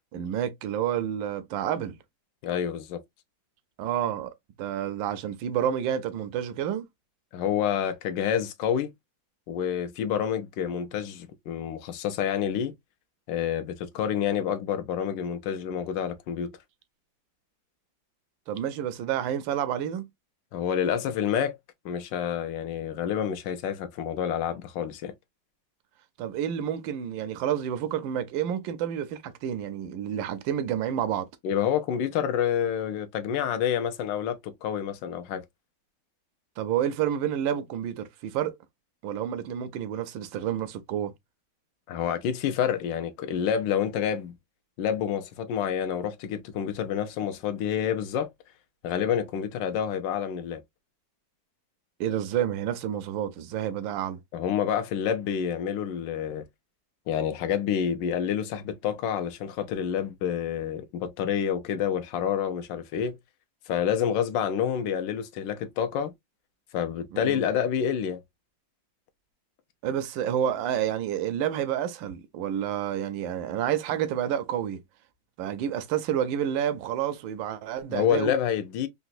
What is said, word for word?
الماك اللي هو ال- بتاع ابل. ايوه بالظبط. اه ده, ده عشان في برامج يعني بتاعت مونتاج وكده. هو كجهاز قوي، وفي برامج مونتاج مخصصة يعني ليه، آه، بتتقارن يعني بأكبر برامج المونتاج اللي موجودة على الكمبيوتر. طب ماشي، بس ده هينفع العب عليه ده؟ هو للأسف الماك مش ه... يعني غالبا مش هيسعفك في موضوع الألعاب ده خالص يعني. طب ايه اللي ممكن يعني، خلاص يبقى فكك من الماك، ايه ممكن طب يبقى فيه الحاجتين يعني اللي حاجتين متجمعين مع بعض؟ يبقى هو كمبيوتر آه، تجميع عادية مثلا، أو لابتوب قوي مثلا أو حاجة. طب هو ايه الفرق ما بين اللاب والكمبيوتر، في فرق ولا هما الاتنين ممكن يبقوا نفس الاستخدام ونفس القوة؟ هو أكيد في فرق يعني. ك- اللاب لو أنت جايب لاب بمواصفات معينة ورحت جبت كمبيوتر بنفس المواصفات دي هي هي بالظبط، غالبا الكمبيوتر أداؤه هيبقى أعلى من اللاب. ايه ده ازاي، ما هي نفس المواصفات، ازاي هيبقى ده اعلى؟ هما بقى في اللاب بيعملوا يعني الحاجات بي بيقللوا سحب الطاقة علشان خاطر اللاب آه، بطارية وكده والحرارة ومش عارف ايه، فلازم غصب عنهم بيقللوا استهلاك الطاقة، فبالتالي مم. الأداء بيقل يعني. إيه بس هو آه، يعني اللاب هيبقى اسهل ولا يعني, يعني انا عايز حاجة تبقى اداء قوي، فاجيب استسهل واجيب اللاب وخلاص ويبقى على قد هو اللاب اداؤه. هيديك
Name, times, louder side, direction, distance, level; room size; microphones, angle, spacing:
voice 1, 0.1-2.0 3.8-6.9 18.5-20.1 26.2-31.3 36.6-38.6 39.0-41.1 52.0-54.2 67.2-67.4 69.8-74.8 75.4-78.3, right 10 dB, 75° right, 1.3 m, -29 dB
voice 2, 2.4-3.0 7.3-8.9 9.5-12.7 13.3-16.5 20.5-21.6 21.8-25.1 31.4-35.4 41.9-44.4 44.8-48.3 48.8-50.6 54.3-56.5 57.1-63.2 63.7-66.1 66.7-68.2 77.9-78.9, left 8 dB, 75° left, 1.2 m, -28 dB
3.9 x 2.2 x 2.5 m
omnidirectional pair, 2.2 m